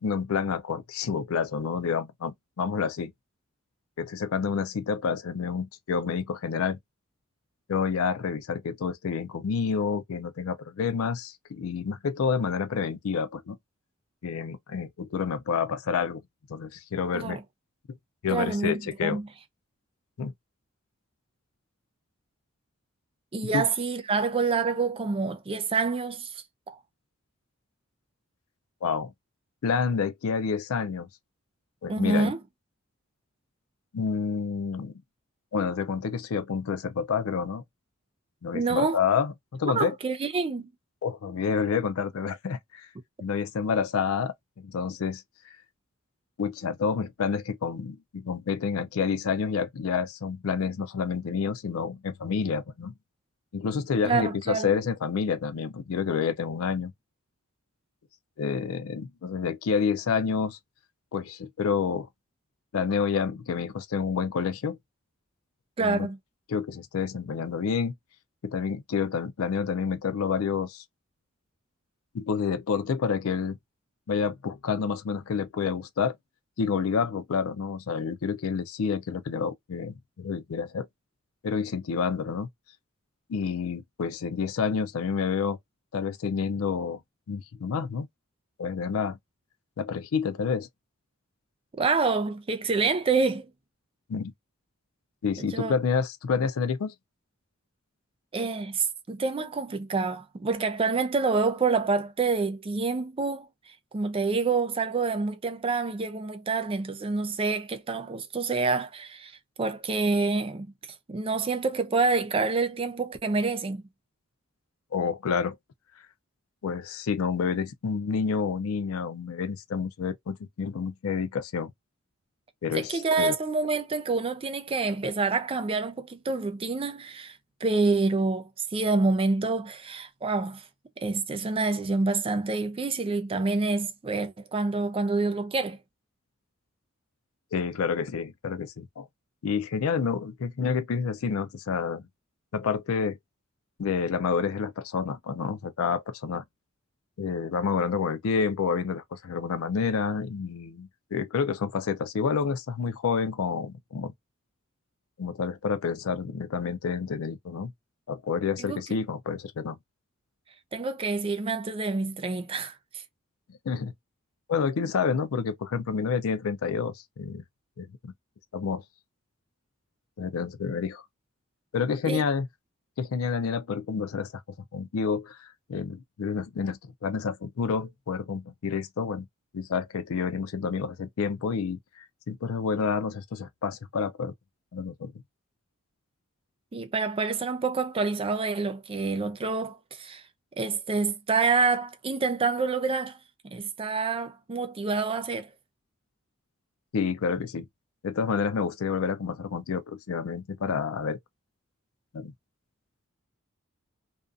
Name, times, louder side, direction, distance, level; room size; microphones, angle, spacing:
voice 1, 0.0-3.1 4.0-6.8 7.7-13.6 14.2-16.2 16.5-17.4 18.2-19.2 20.2-20.3 23.5-23.6 28.8-29.1 29.6-31.1 31.8-32.3 33.9-34.9 35.5-37.6 38.4-39.9 41.0-42.6 43.2-45.2 46.4-52.9 53.5-56.9 58.4-60.6 61.1-62.1 62.7-64.8 65.8-66.1 66.5-67.9 68.4-70.8 72.1-73.6 74.1-76.2 76.6-80.9 81.4-82.5 83.3-85.6 85.9-87.0 87.3-88.1 88.6-89.2 89.8-90.7 94.1-94.3 95.2-96.9 114.9-115.6 116.6-121.7 122.6-123.3 137.5-139.1 139.4-142.0 142.5-143.2 143.8-146.4 147.2-154.1 155.2-157.7 158.1-159.8 163.7-163.9 164.5-167.4 167.8-168.1 168.5-168.8 170.2-171.0 171.7-172.5 173.0-174.3 174.7-179.2 179.5-184.3 184.7-185.1 196.9-197.7 198.0-201.2 202.1-202.3, left 6 dB, 85° left, 0.4 m, -29 dB
voice 2, 18.3-19.3 23.3-26.8 31.9-32.4 38.5-39.0 39.7-40.7 54.1-54.7 65.8-66.2 91.8-93.5 95.4-95.7 98.3-103.5 103.9-110.7 111.1-113.8 122.7-130.6 131.0-135.8 158.6-158.8 160.7-163.0 172.1-172.2 186.7-190.2 190.6-193.2 193.5-195.5, right 4 dB, 25° right, 0.4 m, -27 dB
2.6 x 2.3 x 2.4 m
head